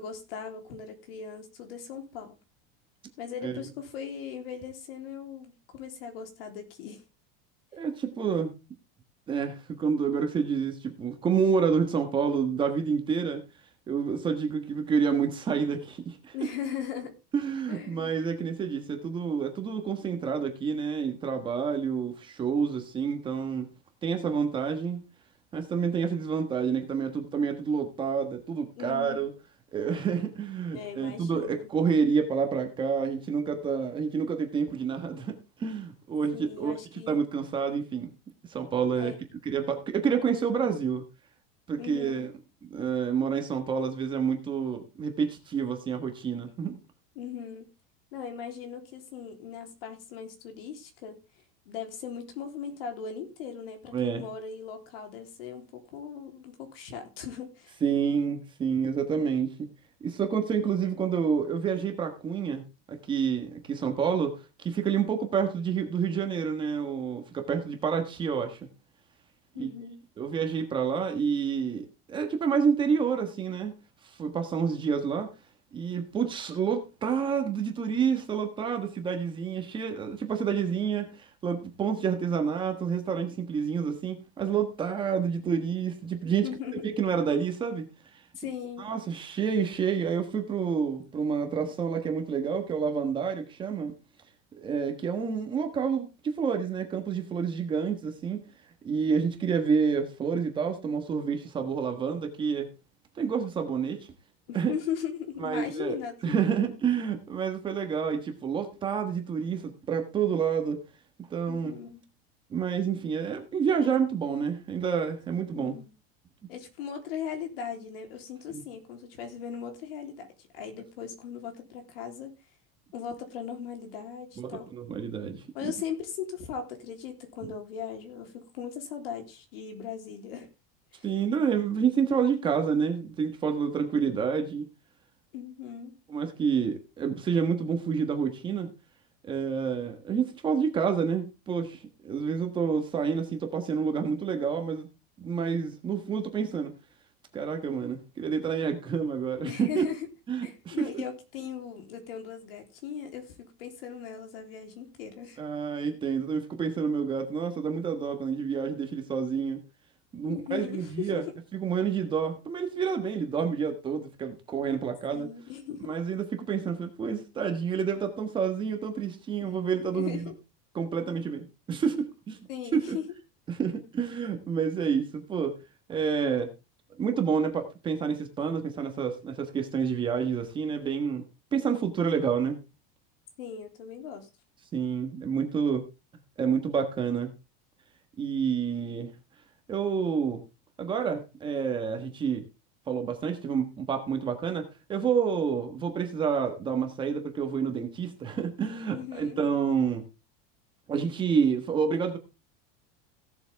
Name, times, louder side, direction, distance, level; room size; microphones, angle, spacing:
voice 1, 0.0-2.4 3.2-7.0 16.3-17.2 17.7-18.1 28.8-29.2 30.7-31.7 36.3-37.2 39.0-39.2 41.8-42.3 46.3-46.4 47.2-47.7 48.1-51.2 51.7-57.8 69.5-70.0 86.4-86.8 88.4-88.9 104.5-106.3 111.5-112.0 115.5-116.0 116.5-120.3 120.5-122.3 122.9-124.7 125.5-130.5 131.0-131.1 135.3-136.0 149.4-150.0 150.4-155.4 160.2-161.2 165.1-165.9 169.4-169.5 169.9-170.3 172.5-173.0 183.4-184.3 198.9-199.4, left 8 dB, 80° left, 3.5 m, -38 dB
voice 2, 7.7-8.5 9.3-13.4 13.9-16.3 17.3-23.7 24.0-25.0 25.5-29.3 29.7-36.8 37.1-38.1 38.5-39.1 39.4-41.0 41.7-42.3 42.7-46.8 53.9-54.2 57.8-59.5 60.0-62.6 62.9-68.6 69.5-69.7 70.2-73.7 74.0-75.3 75.7-86.5 87.0-88.2 88.8-93.9 94.6-98.4 98.8-102.7 103.1-104.0 104.5-104.7 105.4-106.0 106.2-110.8 111.3-111.8 112.5-115.8 118.5-118.6 124.4-125.7 131.0-134.7 136.1-138.7 139.3-144.9 145.2-146.8 147.3-149.8 150.3-151.0 155.4-159.6 160.1-161.3 161.5-165.3 165.8-170.3 170.7-172.4 172.9-173.0 173.5-175.5 175.9-176.5 177.0-181.2 181.5-182.6 184.7-185.8 186.4-187.3 188.2-189.1 189.7-190.4 190.8-192.4 192.9-200.1 200.9-202.2, right 6 dB, 15° right, 1.4 m, -29 dB
17.0 x 7.9 x 3.5 m
supercardioid pair, 180°, 29 cm